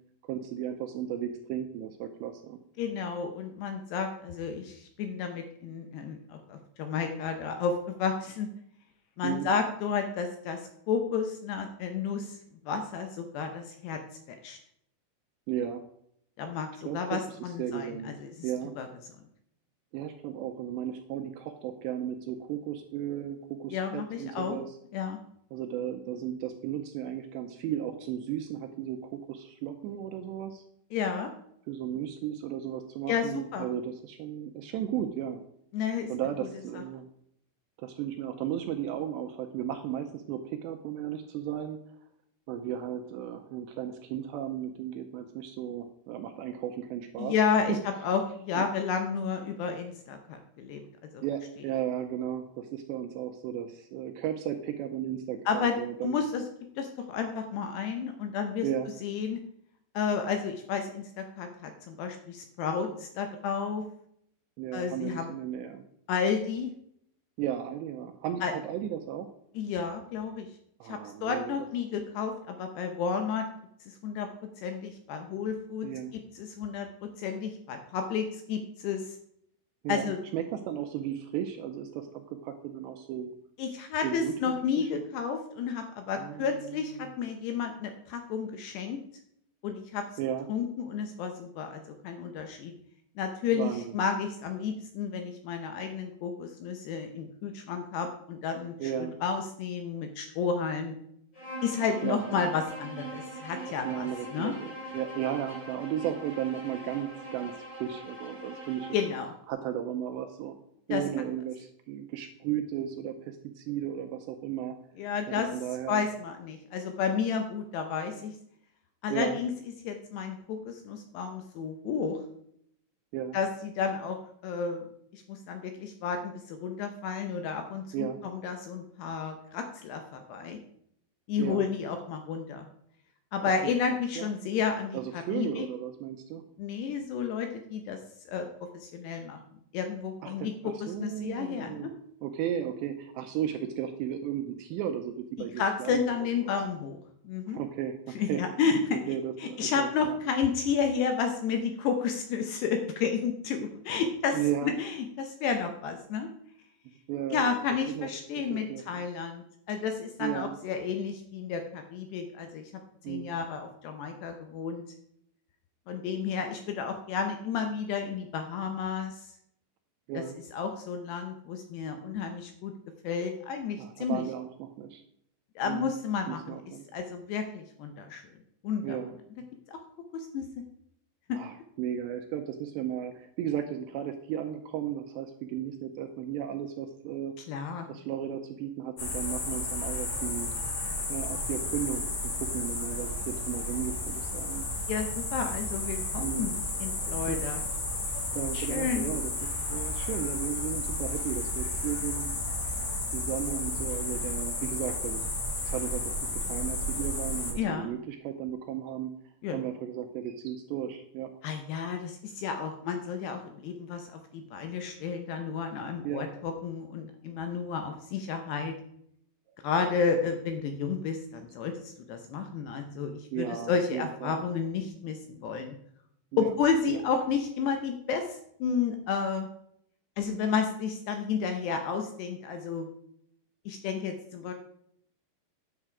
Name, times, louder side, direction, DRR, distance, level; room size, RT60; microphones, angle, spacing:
voice 1, 0.3-2.6 9.2-9.5 15.5-15.8 16.9-17.2 17.6-18.1 18.4-18.7 19.9-24.7 25.5-30.6 31.7-35.4 36.1-37.1 37.8-41.8 42.5-47.3 47.7-47.8 48.5-48.6 51.2-56.2 58.6-58.9 64.6-65.8 67.4-69.3 70.8-71.6 75.8-76.1 79.8-83.3 84.0-84.5 86.2-87.1 90.2-90.5 93.5-94.0 98.8-99.1 102.0-102.2 103.7-107.5 107.8-109.0 109.5-110.5 110.9-114.7 115.3-116.0 119.1-119.4 123.1-123.4 127.9-128.2 131.4-131.7 133.6-133.7 134.2-134.3 134.9-136.4 140.2-141.9 142.2-146.6 147.5-148.4 148.9-150.2 153.6-153.7 154.3-154.7 156.9-157.4 158.0-158.1 158.5-159.0 160.2-160.5 163.0-163.3 170.1-170.3 173.8-175.0 175.6-175.9 176.3-176.9 178.8-179.1 181.3-187.3 187.9-190.5 191.1-194.6 196.2-196.5 197.3-197.4 198.3-199.3 199.7-202.3 203.1-205.3 205.7-209.1 209.5-211.3 216.0-216.3 223.3-224.4 226.3-226.5 226.9-227.0, right 10 dB, 80° right, 5 dB, 2.6 m, -35 dB
voice 2, 2.8-8.5 9.2-12.4 12.7-14.0 14.4-14.6 16.4-18.4 18.8-18.9 23.7-24.6 24.9-25.2 30.9-31.3 33.1-33.7 35.7-36.1 47.2-50.8 51.1-51.2 55.5-55.8 56.0-56.4 56.8-58.7 59.0-59.4 59.9-63.8 64.7-65.3 66.1-66.7 68.4-68.5 69.6-70.5 70.8-73.5 73.8-74.3 74.6-75.9 76.1-79.2 79.9-80.2 83.6-89.0 89.6-90.0 90.5-92.7 93.2-101.0 101.6-104.5 108.9-109.3 110.9-111.0 115.0-115.5 115.9-118.3 119.0-119.5 119.8-122.2 123.3-124.2 124.4-124.8 125.1-130.6 131.3-132.7 133.3-135.7 136.6-138.0 138.3-138.5 138.7-139.4 139.7-141.9 145.6-147.0 147.2-147.6 148.2-149.0 149.4-156.3 157.3-162.8 163.1-164.8 165.9-169.3 170.1-170.2 170.5-172.7 173.0-174.2 175.6-176.6 176.9-178.2 178.6-179.0 179.7-179.8 180.1-180.6 181.3-181.4 187.5-187.9 194.9-197.6 198.5-199.1 207.6-207.9 209.4-209.6 211.4-218.8 219.6-225.8 226.4-229.5 230.2-232.9 233.7-234.5, left 6 dB, 75° left, 6 dB, 2.6 m, -31 dB
Bowed string instrument, 101.3-109.2, right 2 dB, 20° left, 2.4 m, -42 dB
sound 1, 189.0-207.5, left 2 dB, 55° left, 3.7 m, -32 dB
9.8 x 7.8 x 4.8 m, 0.70 s
omnidirectional pair, 5.5 m